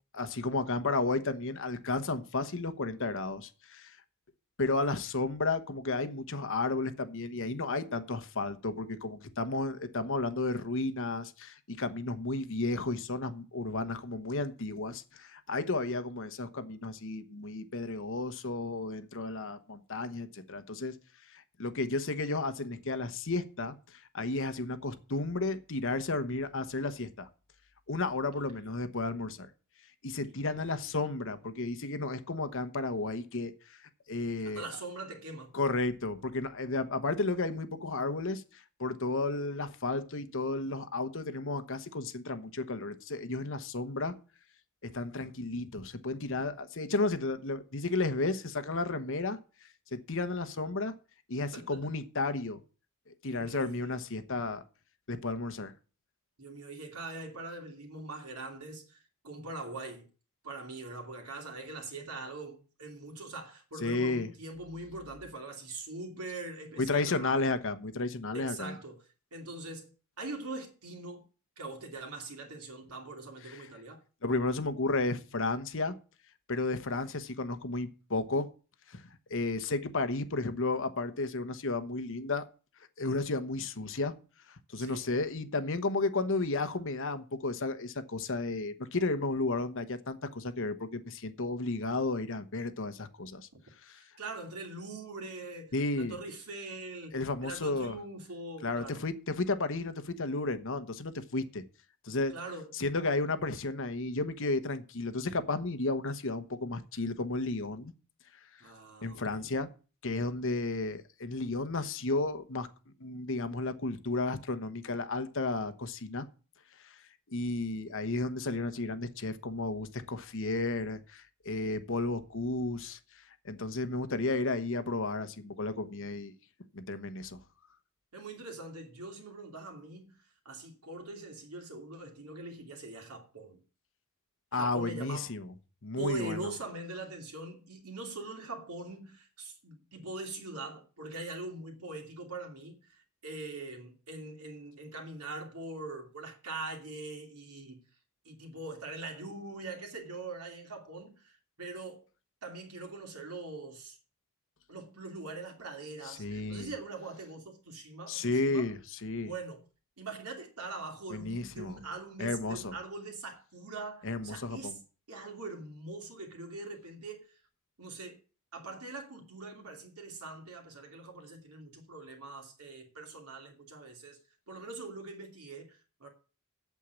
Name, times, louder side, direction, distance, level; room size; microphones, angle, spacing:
voice 1, 0.1-4.0 4.6-21.0 21.3-27.3 27.9-29.5 30.0-33.5 34.1-34.6 35.5-44.1 44.8-49.4 49.9-50.9 51.3-52.6 53.1-54.6 55.1-55.7 63.8-64.3 66.8-68.8 73.5-73.6 74.2-75.9 76.5-78.5 78.9-79.0 79.3-82.4 83.0-84.1 84.5-93.5 93.9-94.0 95.7-96.1 97.1-98.0 98.6-101.6 102.0-102.3 102.7-107.9 109.0-109.7 110.0-112.7 113.0-116.3 116.8-117.0 117.3-123.0 123.4-126.3 126.7-127.4 134.5-135.5 135.8-136.5 156.0-156.7 158.1-159.3 161.1-161.8 162.2-162.7 164.0-164.8, left 3 dB, 60° left, 1.1 m, -33 dB
voice 2, 30.3-30.9 34.5-35.5 51.5-51.9 53.3-54.0 56.4-60.1 60.4-67.4 68.3-69.9 70.2-71.2 71.6-74.0 76.7-77.1 84.8-85.0 93.9-99.0 102.3-102.7 108.6-109.5 128.1-133.6 134.5-135.3 136.0-147.8 148.2-152.0 152.4-154.0 154.7-158.7 159.2-159.6 160.0-164.8 165.1-167.3 167.8-168.2 168.5-174.2 174.5-176.1, right 2 dB, 85° right, 2.8 m, -42 dB
8.3 x 7.4 x 8.2 m
head